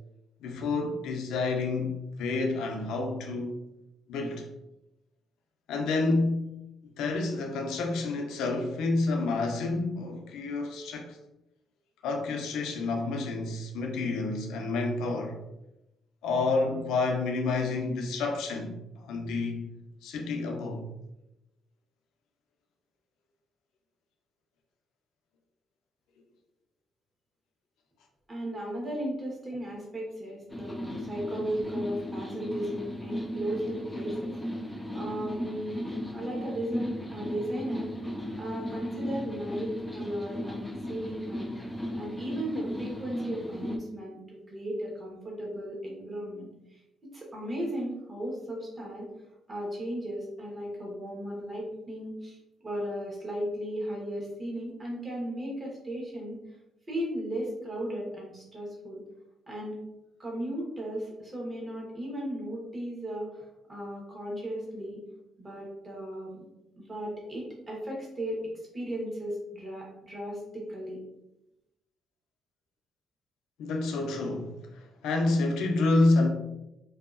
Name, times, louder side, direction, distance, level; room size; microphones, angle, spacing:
voice 1, 0.4-3.5 4.1-4.5 5.7-6.5 7.0-11.2 12.0-15.4 16.2-19.7 20.0-20.9 73.6-76.3, left 3 dB, 85° left, 0.4 m, -29 dB
voice 2, 28.3-35.9 36.1-37.9 38.4-41.5 41.9-46.8 47.1-49.1 49.5-56.4 56.9-59.0 59.5-59.8 60.2-65.0 65.4-66.4 66.8-71.0, right 1 dB, 30° right, 1.0 m, -36 dB
sound 1, 30.5-43.8, equal, 5° left, 0.3 m, -36 dB
2.7 x 2.3 x 2.4 m
cardioid pair, 90°, 0 cm